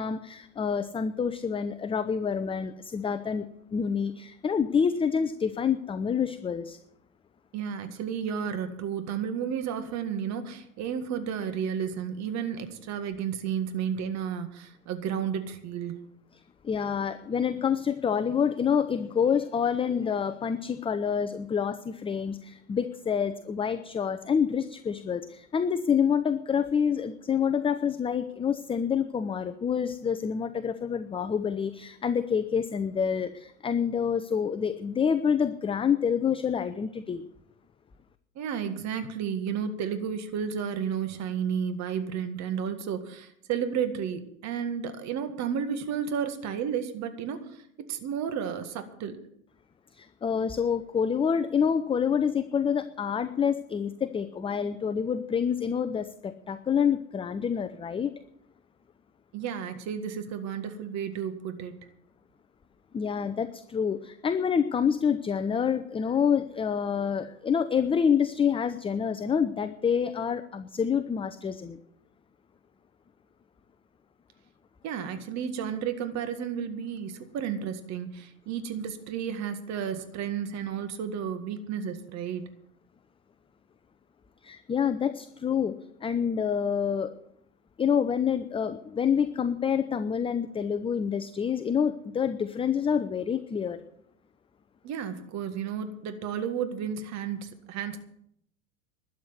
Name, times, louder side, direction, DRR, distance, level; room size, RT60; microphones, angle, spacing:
voice 1, 0.0-3.5 3.7-6.8 16.6-37.2 49.9-58.1 62.9-71.8 84.4-85.8 86.0-87.1 87.8-93.8, left 7 dB, 15° left, 11 dB, 0.6 m, -27 dB
voice 2, 7.5-16.0 38.3-49.2 59.3-61.8 74.8-82.4 94.8-98.0, right 7 dB, 40° right, 9 dB, 1.8 m, -32 dB
12.5 x 8.1 x 9.1 m, 0.72 s
hypercardioid pair, 95°, 41 cm